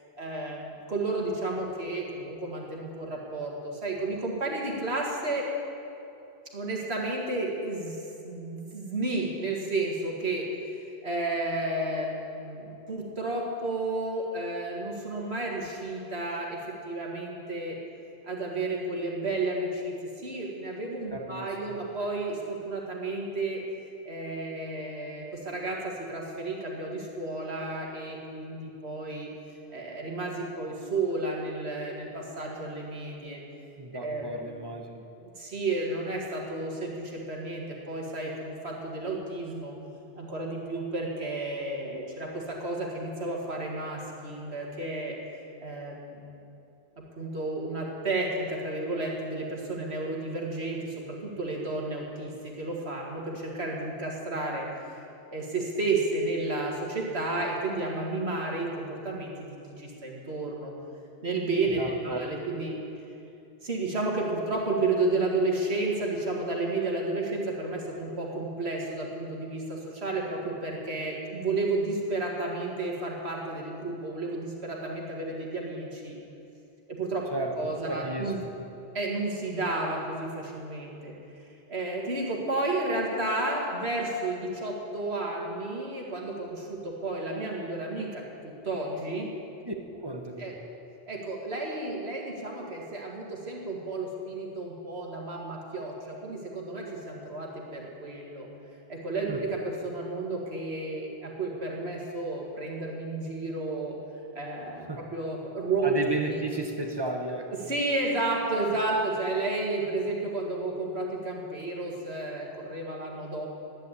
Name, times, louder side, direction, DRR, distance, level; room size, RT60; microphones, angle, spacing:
voice 1, 0.1-5.4 6.5-10.5 10.7-17.8 18.2-23.6 24.0-29.3 29.7-33.4 34.0-34.3 35.2-39.7 40.2-45.2 45.6-46.2 47.0-55.0 55.3-60.7 61.2-62.8 63.6-76.2 76.9-77.2 77.6-78.4 78.9-81.1 81.7-89.3 90.4-90.5 91.1-98.5 98.9-104.0 104.4-106.0 106.2-106.4 107.6-113.5, right 2 dB, 80° right, -1 dB, 2.4 m, -32 dB
voice 2, 21.1-21.8 33.8-35.1 61.8-62.2 77.3-78.5 89.7-90.5 99.3-99.4 104.9-105.0 105.8-107.5, right 2 dB, 25° right, 3 dB, 1.1 m, -34 dB
12.0 x 10.0 x 8.2 m, 2.7 s
omnidirectional pair, 1.1 m